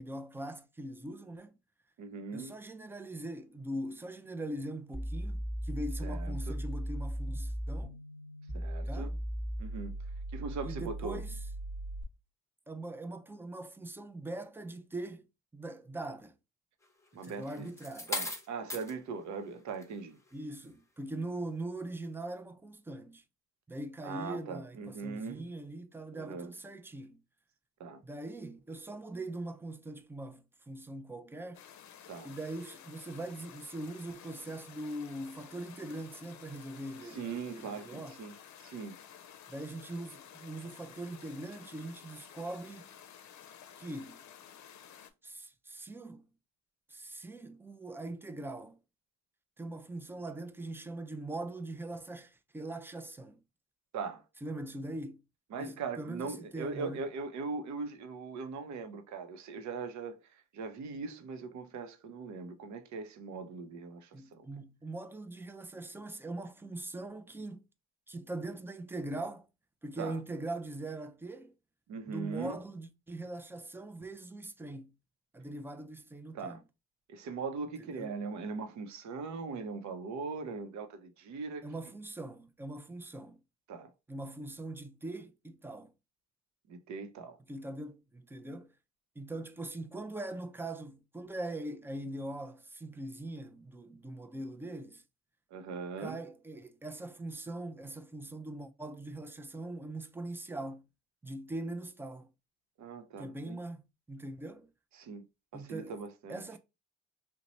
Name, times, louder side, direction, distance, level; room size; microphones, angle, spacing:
voice 1, 0.0-1.5 2.3-8.0 8.9-9.1 10.6-11.4 12.7-15.3 15.5-16.4 17.1-18.1 20.3-23.2 23.7-27.2 28.0-31.6 32.2-38.2 39.5-42.9 43.8-44.2 45.2-46.3 46.9-48.8 49.6-53.4 54.4-55.2 55.6-57.1 64.1-67.6 68.1-69.5 69.8-71.5 72.1-74.9 75.3-76.6 77.8-78.2 81.6-83.4 84.1-85.9 87.5-88.7 89.2-95.0 96.0-100.9 101.2-102.3 103.2-104.7 105.5-106.0 106.3-106.6, right 2 dB, 10° right, 0.4 m, -42 dB
voice 2, 2.0-2.5 6.0-6.6 8.5-9.1 9.6-9.9 10.3-11.2 17.1-17.7 18.1-20.2 24.0-25.4 26.1-26.5 27.8-28.0 32.1-32.3 37.2-38.3 38.6-39.0 53.9-54.2 55.5-60.2 60.5-64.5 70.0-70.2 71.9-72.6 76.3-76.6 77.1-81.7 83.7-83.9 86.7-87.4 95.5-96.2 102.8-103.6 105.0-105.2 105.5-106.4, right 4 dB, 70° right, 0.7 m, -40 dB
sound 1, 4.9-12.0, right 1 dB, 25° right, 0.9 m, -37 dB
sound 2, 17.2-18.9 19.7-19.9, left 2 dB, 10° left, 0.8 m, -37 dB
sound 3, 31.5-45.1, left 9 dB, 65° left, 0.6 m, -53 dB
2.9 x 2.2 x 3.9 m
cardioid pair, 90°, 30 cm